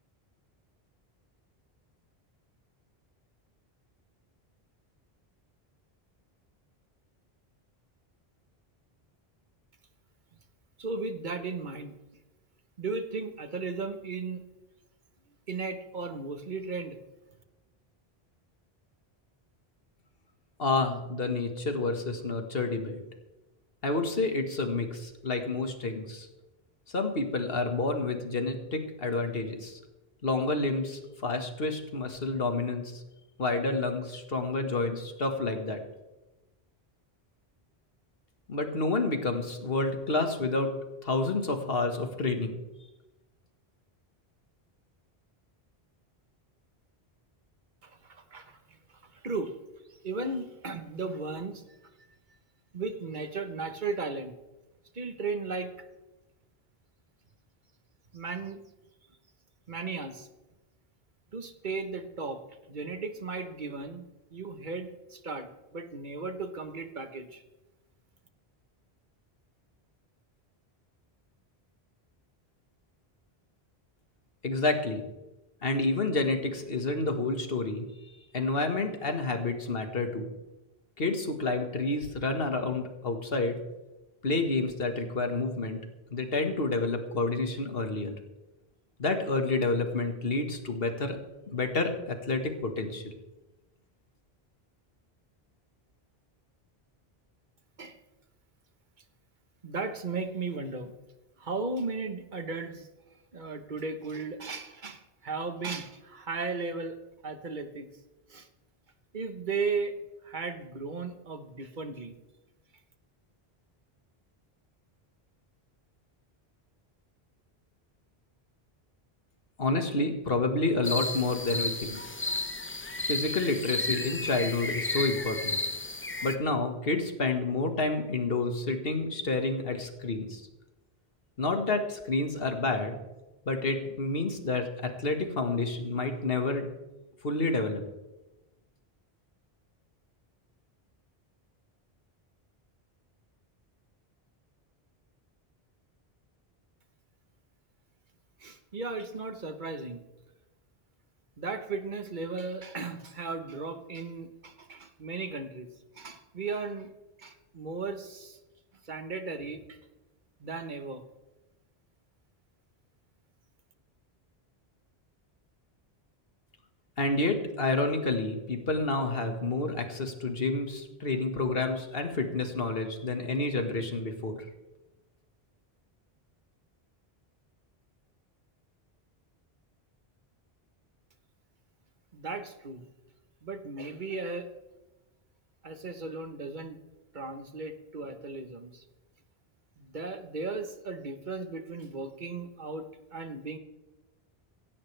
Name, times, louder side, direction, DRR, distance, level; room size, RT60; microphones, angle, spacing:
voice 1, 10.8-11.9 12.8-14.4 15.5-17.0 47.8-48.8 49.0-49.6 49.9-51.6 52.7-54.3 54.9-55.7 58.1-58.6 59.7-60.3 61.3-62.4 62.7-67.4 97.8-98.0 99.6-101.0 101.4-102.9 103.3-107.0 107.2-107.9 108.3-108.5 109.1-109.9 110.2-112.1 148.4-150.0 151.4-155.7 155.9-156.9 157.2-158.4 158.8-159.8 160.4-161.0 182.1-182.9 183.4-184.5 185.6-186.8 187.1-188.8 189.8-193.6, right 4 dB, 50° right, 8 dB, 1.3 m, -36 dB
voice 2, 20.6-23.0 23.8-26.3 26.9-29.8 30.2-33.0 33.4-35.8 38.5-40.7 41.0-42.6 74.4-75.0 75.6-77.8 78.3-80.3 81.0-83.6 84.2-85.8 86.1-88.1 89.0-91.2 91.5-93.0 119.6-122.0 123.0-125.6 126.2-130.4 131.4-133.0 133.5-136.7 137.2-137.8 167.0-174.4, left 3 dB, 65° left, 5 dB, 1.9 m, -29 dB
sound 1, 120.8-126.4, left 2 dB, 15° left, 0.6 m, -33 dB
16.5 x 16.0 x 3.4 m, 1.0 s
omnidirectional pair, 1.0 m